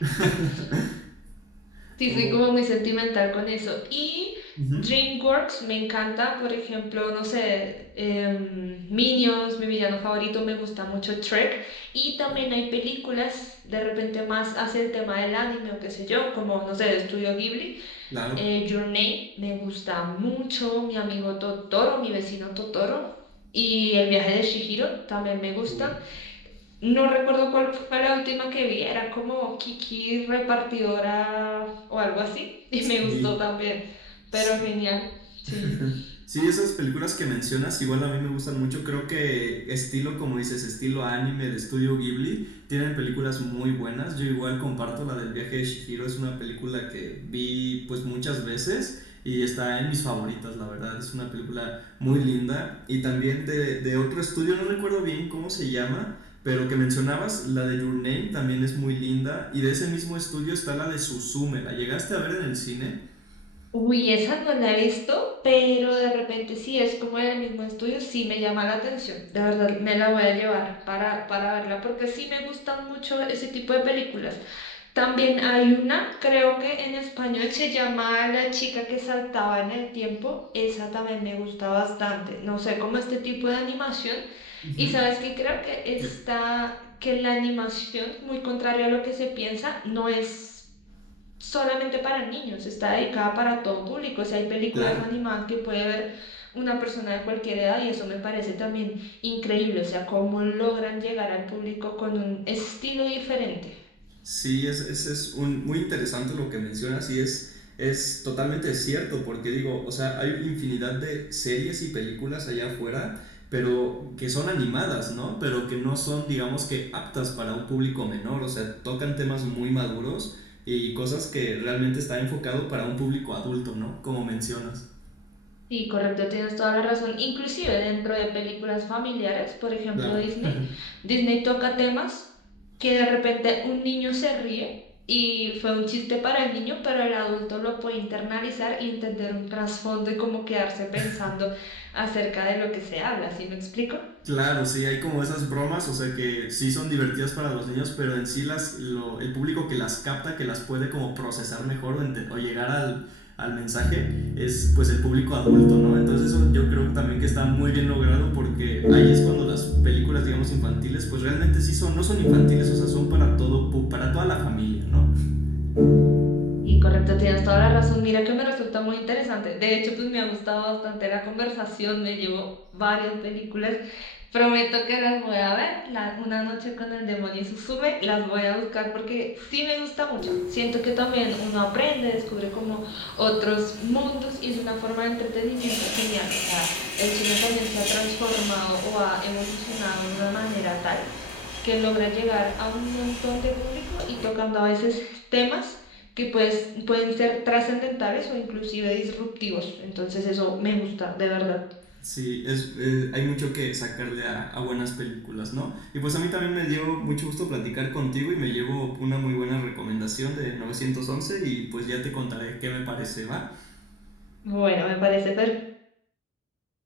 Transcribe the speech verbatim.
Sí, soy como muy sentimental con eso. Y Ujú. DreamWorks me encanta, por ejemplo, no sé, em, Minions, mi villano favorito, me gusta mucho Shrek. Y también hay películas de repente más hacia el tema del anime o qué sé yo, como, no sé, de Estudio Ghibli. Claro. Eh, Your Name me gusta mucho, mi amigo Totoro, mi vecino Totoro. Y El viaje de Chihiro también me gusta. Uh, No recuerdo cuál fue la última que vi, era como Kiki repartidora o algo así, y me gustó sí, también, pero sí. genial, sí. Sí, esas películas que mencionas igual a mí me gustan mucho. Creo que estilo, como dices, estilo anime de Estudio Ghibli, tienen películas muy buenas. Yo igual comparto la del viaje de Chihiro, es una película que vi pues muchas veces y está en mis favoritas, la verdad. Es una película muy linda. Y también de, de otro estudio, no recuerdo bien cómo se llama, pero que mencionabas, la de Your Name también es muy linda. Y de ese mismo estudio está la de Suzume. ¿La llegaste a ver en el cine? Uy, esa no la he visto, pero de repente sí es como del mismo estudio, sí me llama la atención. De verdad, me la voy a llevar para, para verla, porque sí me gustan mucho ese tipo de películas. También hay una, creo que en español se llama La chica que saltaba en el tiempo. Esa también me gusta bastante. No sé, como este tipo de animación. Y Ujú. sabes que creo que está, que la animación, muy contrario a lo que se piensa, no es solamente para niños, está dedicada para todo público. O sea, hay películas Claro. animadas que puede ver una persona de cualquier edad y eso me parece también increíble. O sea, cómo logran llegar al público con un estilo diferente. Sí, es, es, es un, muy interesante lo que mencionas y es, es totalmente cierto, porque digo, o sea, hay infinidad de series y películas allá afuera, pero que son animadas, ¿no? Pero que no son, digamos que, aptas para un público menor, o sea, tocan temas muy maduros y cosas que realmente está enfocado para un público adulto, ¿no? Como mencionas. Sí, correcto, tienes toda la razón. Inclusive dentro de películas familiares, por ejemplo Claro. Disney, Disney toca temas que de repente un niño se ríe y fue un chiste para el niño, pero el adulto lo puede internalizar y entender un trasfondo y como quedarse pensando acerca de lo que se habla, ¿sí me explico? Claro, sí, hay como esas bromas, o sea que sí son divertidas para los niños, pero en sí las, lo- el público que las capta, que las puede como procesar mejor o, ente- o llegar al, al mensaje, es pues el público adulto, ¿no? Entonces eso yo creo también que está muy bien logrado porque ahí es cuando las películas, digamos, infantiles, pues realmente sí son, no son infantiles, o sea, son para todo, pu- para toda la familia, ¿no? Y correcto, tienes toda la razón. Mira que me resulta muy interesante. De hecho, pues me ha gustado bastante la conversación. Me llevo varias películas. Prometo que las voy a ver. La, Una noche con el demonio y Suzume, las voy a buscar porque sí me gusta mucho. Siento que también uno aprende, descubre como otros mundos y es una forma de entretenimiento genial. O sea, el cine también se ha transformado o ha evolucionado de una manera tal que logra llegar a un montón de público y tocando a veces temas que pues pueden ser trascendentales o inclusive disruptivos. Entonces eso me gusta, de verdad. Sí, es, eh, hay mucho que sacarle a, a buenas películas, ¿no? Y pues a mí también me dio mucho gusto platicar contigo y me llevo una muy buena recomendación de novecientos once y pues ya te contaré qué me parece, ¿va? Bueno, me parece perfecto.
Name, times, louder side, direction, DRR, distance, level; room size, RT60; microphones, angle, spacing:
voice 1, 0.0-1.1 1.7-2.4 4.6-4.9 12.3-12.4 18.1-18.4 25.7-26.0 33.0-33.3 34.3-34.5 35.5-63.0 84.6-85.0 86.0-86.1 94.7-95.0 104.2-124.8 130.0-130.7 140.9-141.3 144.2-165.3 202.0-213.8, right 2 dB, 20° right, 1 dB, 0.3 m, -28 dB
voice 2, 2.0-23.1 23.5-26.4 26.8-35.1 35.4-35.8 63.7-86.7 87.0-90.5 91.4-103.8 125.7-132.2 132.8-134.7 135.1-144.0 166.6-201.6 214.4-215.6, left 3 dB, 85° left, 3 dB, 0.4 m, -26 dB
sound 1, 153.8-167.9, left 1 dB, 65° right, 0.8 m, -21 dB
sound 2, 180.2-194.3, left 2 dB, 35° left, 0.6 m, -33 dB
2.6 x 2.1 x 2.4 m, 0.69 s
head